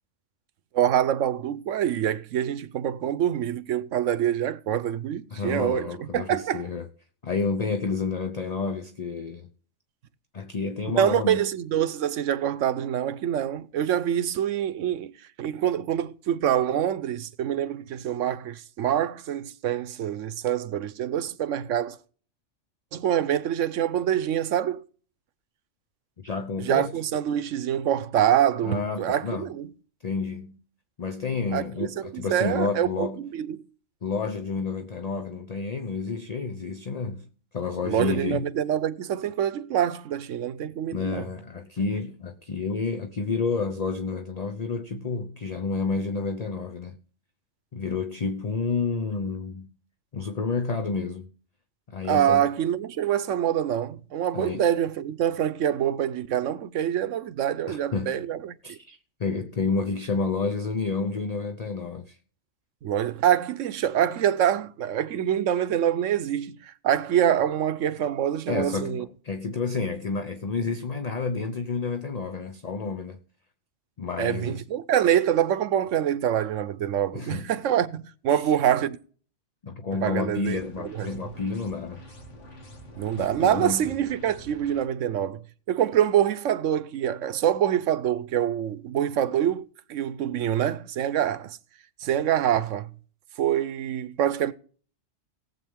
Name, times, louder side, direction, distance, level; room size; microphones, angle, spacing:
voice 1, 0.7-6.7 11.0-22.0 22.9-24.8 26.6-29.7 31.5-33.6 37.8-41.2 52.0-58.8 62.8-69.0 74.2-79.0 80.0-81.2 83.0-85.4 85.7-91.6 92.0-92.9 93.4-94.5, right 10 dB, 85° right, 1.1 m, -25 dB
voice 2, 5.3-6.9 7.2-9.5 10.3-11.5 26.2-26.9 28.6-29.5 30.0-30.6 31.0-33.2 34.0-37.3 37.5-38.5 40.9-47.0 47.7-49.7 50.1-51.3 51.9-52.5 54.3-54.7 57.7-58.2 58.6-62.2 68.5-73.2 74.0-74.6 77.1-77.5 78.3-78.4 79.6-82.0 83.2-83.9, left 4 dB, 40° left, 0.8 m, -30 dB
sound 1, 80.4-84.8, equal, 75° left, 2.3 m, -46 dB
18.0 x 7.8 x 3.6 m
omnidirectional pair, 1.3 m